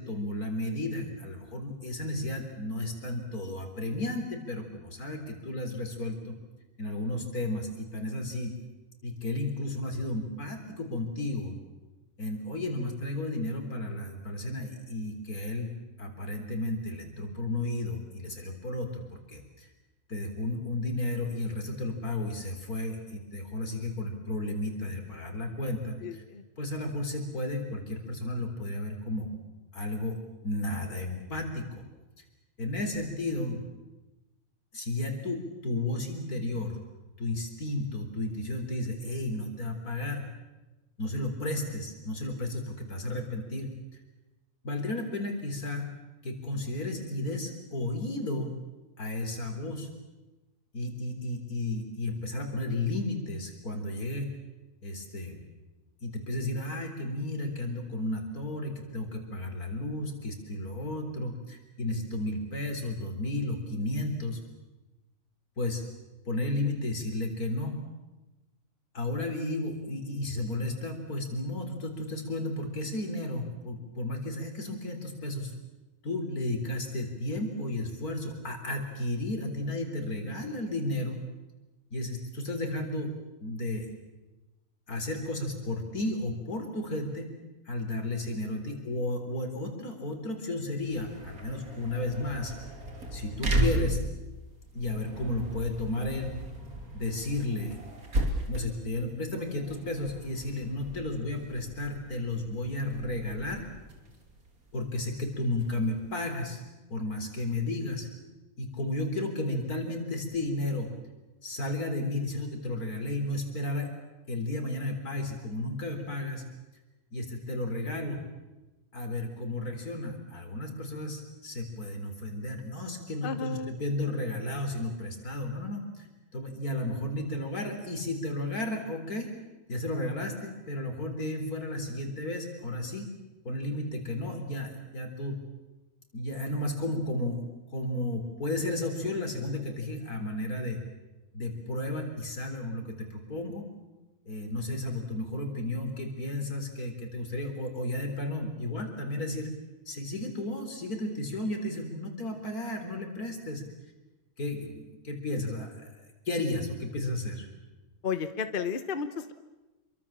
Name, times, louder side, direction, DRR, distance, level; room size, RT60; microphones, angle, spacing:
voice 1, 0.0-6.3 6.8-8.5 9.0-11.5 12.2-15.7 16.0-19.7 20.1-26.2 26.6-29.3 29.7-30.2 30.4-31.8 32.2-32.3 32.6-33.6 34.7-36.8 37.2-40.3 41.0-43.7 44.6-45.9 46.2-48.5 49.0-49.9 50.7-54.3 54.8-55.4 56.0-64.4 65.6-65.8 66.3-67.8 68.9-75.5 76.0-81.2 81.9-83.1 83.4-83.9 84.9-87.3 87.7-92.5 93.1-94.0 94.7-96.3 96.9-97.8 98.5-103.6 104.7-106.6 106.9-108.1 108.6-110.9 111.4-113.9 114.3-116.4 117.1-118.2 118.9-126.1 126.3-129.3 129.7-133.1 133.4-135.4 136.1-140.8 141.3-143.6 144.3-149.5 149.9-153.6 154.4-155.9 156.3-157.5, left 2 dB, 85° left, 4 dB, 4.5 m, -33 dB
voice 2, 26.0-26.4 123.2-123.7 158.0-159.3, left 6 dB, 40° left, 10 dB, 1.2 m, -33 dB
sound 1, 90.7-106.1, right 1 dB, 70° right, 3.5 m, -35 dB
27.0 x 24.0 x 7.4 m, 1.1 s
omnidirectional pair, 1.6 m